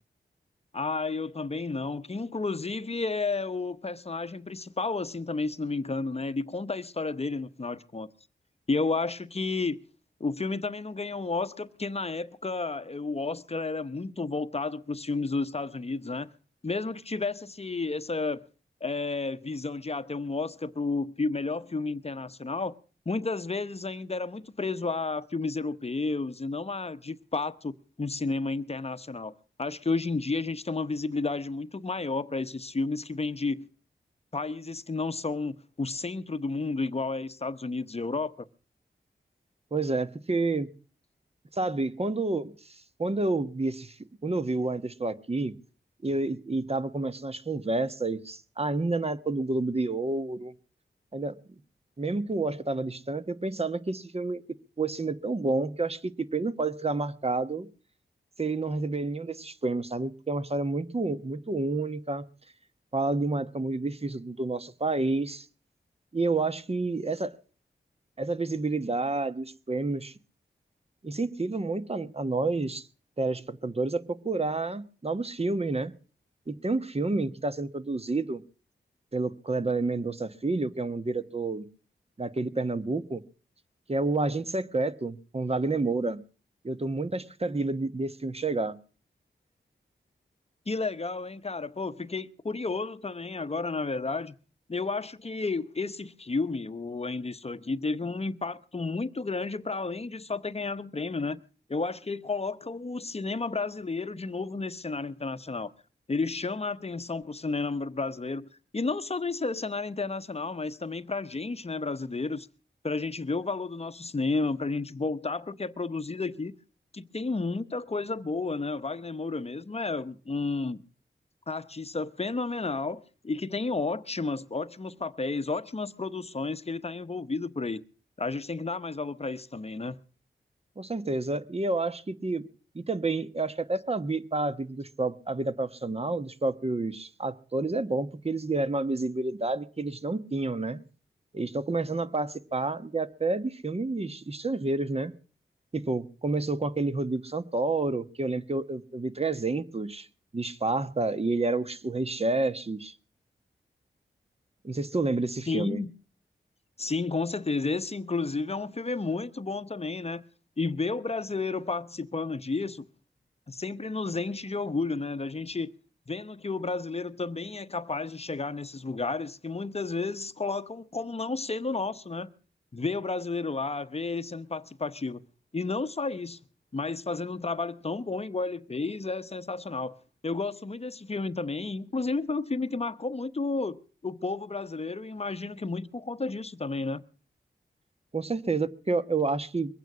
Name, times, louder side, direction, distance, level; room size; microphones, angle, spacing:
voice 1, 0.7-8.1 8.7-9.8 10.2-16.3 16.6-18.4 18.8-22.7 23.1-29.3 29.6-33.7 34.3-38.5 90.7-94.4 94.7-101.4 101.7-105.7 106.1-108.5 108.7-112.5 112.8-116.6 116.9-120.8 121.5-127.8 128.2-130.0 155.5-155.9 156.8-160.3 160.6-162.9 163.5-165.7 166.1-172.3 172.7-175.2 175.5-176.4 176.7-180.0 180.2-187.0, left 3 dB, 35° left, 0.8 m, -32 dB
voice 2, 39.7-40.7 41.5-44.0 44.2-45.5 46.0-50.5 51.1-51.4 52.0-54.4 54.8-57.7 58.4-62.2 62.9-65.5 66.1-67.3 68.2-70.1 71.0-72.9 73.2-75.9 76.5-78.4 79.1-81.7 82.2-83.2 83.9-86.2 86.6-88.8 130.8-132.5 132.7-140.8 141.3-145.1 145.7-150.1 150.3-153.0 154.6-155.8 188.1-189.8, right 3 dB, 30° right, 1.2 m, -29 dB
22.5 x 9.1 x 6.0 m
cardioid pair, 60°, 19 cm